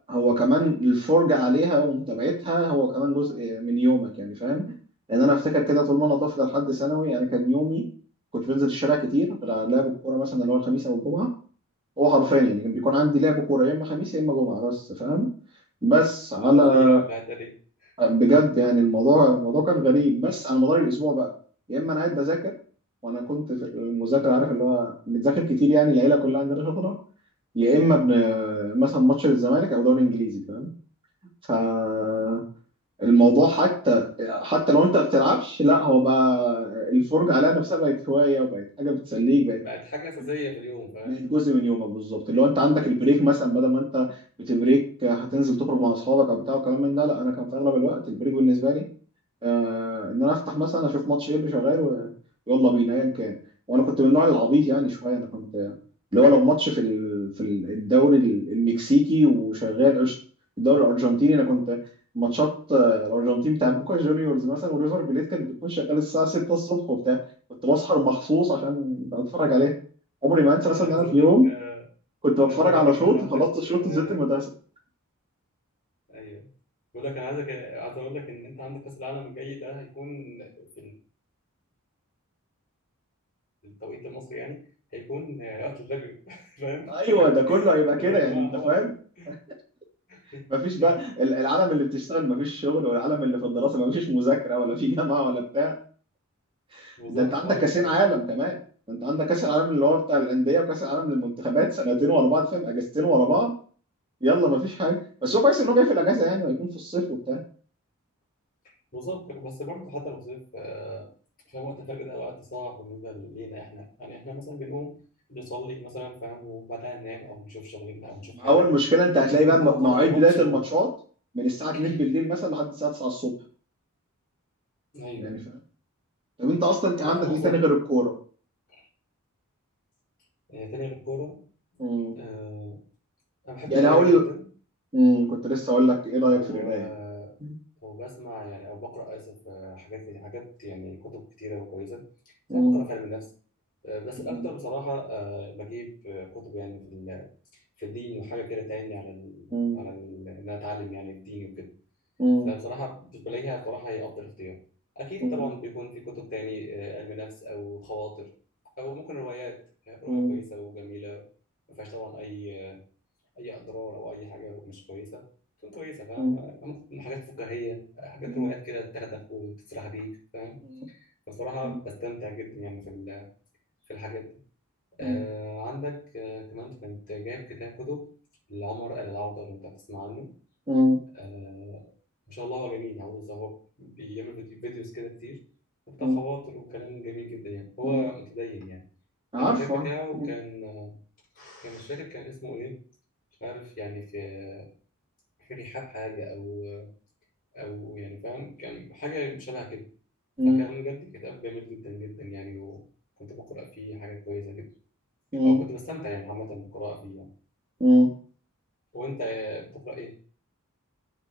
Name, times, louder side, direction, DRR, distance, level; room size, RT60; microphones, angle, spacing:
voice 1, 0.1-4.6 5.1-7.8 8.3-11.3 12.0-15.3 15.8-17.0 18.0-21.3 21.7-22.5 23.0-26.9 27.5-30.7 31.5-32.4 33.0-39.6 41.1-44.1 44.5-48.8 49.4-52.1 52.5-53.3 53.7-55.7 56.1-60.1 60.6-61.8 62.1-67.2 67.6-69.7 70.2-71.5 72.2-74.4 86.9-88.9 90.5-95.8 96.7-98.6 98.9-103.5 104.2-107.4 118.4-120.9 121.3-123.3 125.2-125.4 126.4-128.1 131.8-132.1 133.7-134.2 134.9-136.9 137.4-137.5 142.5-142.8 144.3-144.4 149.5-149.8 152.2-152.5 155.2-155.3 160.1-160.3 166.2-166.3 168.3-168.5 171.6-171.7 175.0-175.2 180.7-181.0 186.0-186.2 187.8-188.1 189.3-189.8 200.4-200.6 205.3-205.6 207.8-208.1, equal, 25° right, -1 dB, 3.0 m, -22 dB
voice 2, 16.4-17.9 39.6-41.2 70.7-71.9 72.4-74.2 76.1-76.5 76.9-80.9 83.6-84.6 84.9-87.7 88.0-89.3 90.1-90.9 97.0-98.0 108.9-111.1 111.5-115.0 115.3-118.7 119.3-120.6 121.7-122.0 124.9-125.4 127.0-127.6 128.7-128.8 130.5-131.4 131.7-131.8 132.1-132.8 133.4-134.4 136.3-137.4 137.8-142.1 142.5-143.3 143.8-147.3 147.8-151.7 152.4-154.6 155.0-158.3 158.8-161.3 161.7-162.8 163.3-165.3 165.6-170.6 171.3-173.3 173.9-174.4 174.9-178.1 178.5-180.3 181.1-181.9 182.3-185.4 185.9-188.8 189.4-191.0 191.4-192.8 193.4-194.7 195.4-196.9 197.5-199.9 200.4-202.8 203.2-204.8 205.4-207.3 208.9-210.2, left 1 dB, 40° left, -2 dB, 5.9 m, -36 dB
8.6 x 6.1 x 8.1 m, 0.41 s
head